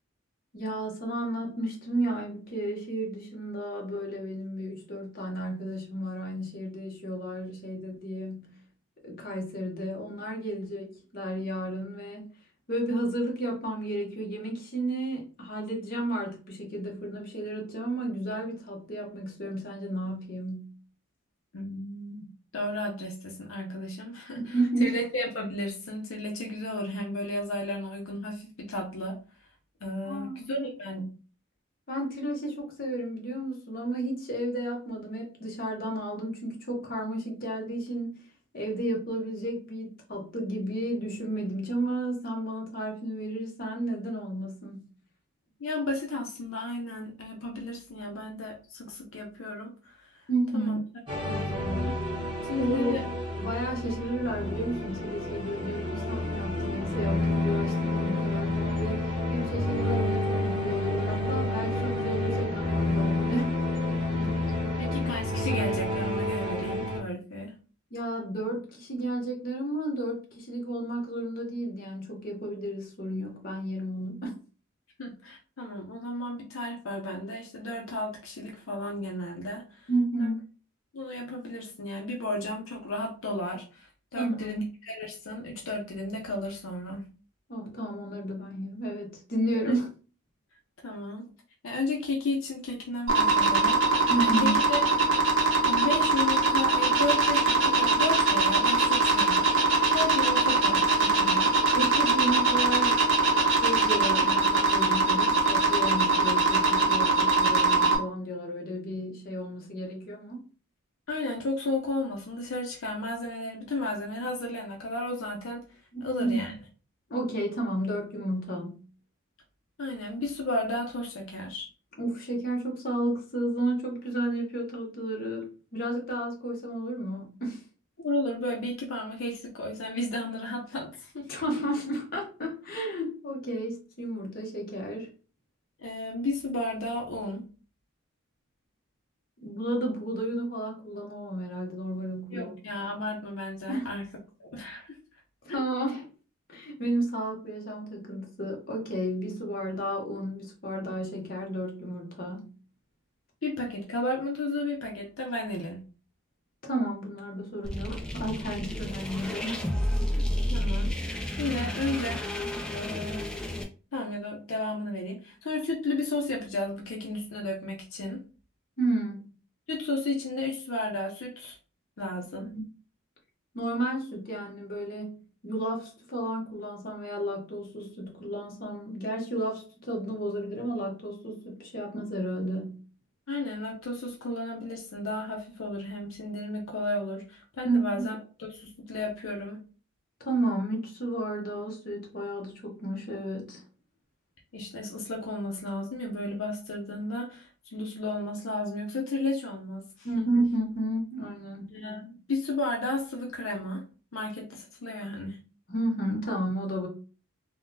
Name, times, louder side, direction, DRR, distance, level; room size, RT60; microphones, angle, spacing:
voice 1, 0.5-8.6 9.0-12.3 12.7-20.7 24.4-24.9 30.0-30.7 31.9-38.1 38.5-44.9 50.3-50.8 52.6-53.1 53.3-63.5 67.9-74.3 79.9-80.4 84.1-84.6 87.5-89.9 94.1-94.6 101.7-103.0 103.5-110.4 115.9-116.5 117.1-118.8 122.0-127.6 131.3-135.1 139.4-142.6 143.7-143.9 145.4-146.1 146.5-152.5 156.6-159.6 168.8-169.3 172.4-172.6 173.5-175.2 175.4-182.8 187.6-188.0 190.2-193.6 200.0-201.8 205.7-206.9, right 1 dB, 45° left, 0 dB, 0.8 m, -32 dB
voice 2, 21.5-22.3 22.5-29.2 29.8-31.1 45.6-50.0 50.5-50.8 51.2-52.0 52.5-53.0 64.1-67.6 75.0-79.8 80.2-80.4 80.9-87.0 89.7-89.8 90.8-91.2 91.6-94.8 95.6-101.5 111.1-115.6 116.0-116.5 119.8-121.7 128.0-131.3 135.8-137.5 142.3-144.0 144.4-145.0 145.5-145.6 153.4-155.8 160.1-160.2 160.5-160.9 161.4-162.2 162.7-163.3 163.9-168.2 169.7-171.6 172.0-172.5 183.3-189.6 194.5-199.8 200.2-200.3 201.7-203.8 204.1-205.4, left 2 dB, 75° left, 1 dB, 0.6 m, -33 dB
sound 1, 51.1-67.0, left 1 dB, 25° right, 0.8 m, -29 dB
sound 2, 93.1-108.0, right 3 dB, 60° right, 0.7 m, -23 dB
sound 3, 157.6-163.6, left 1 dB, 5° left, 0.4 m, -31 dB
3.4 x 2.1 x 2.7 m, 0.36 s
head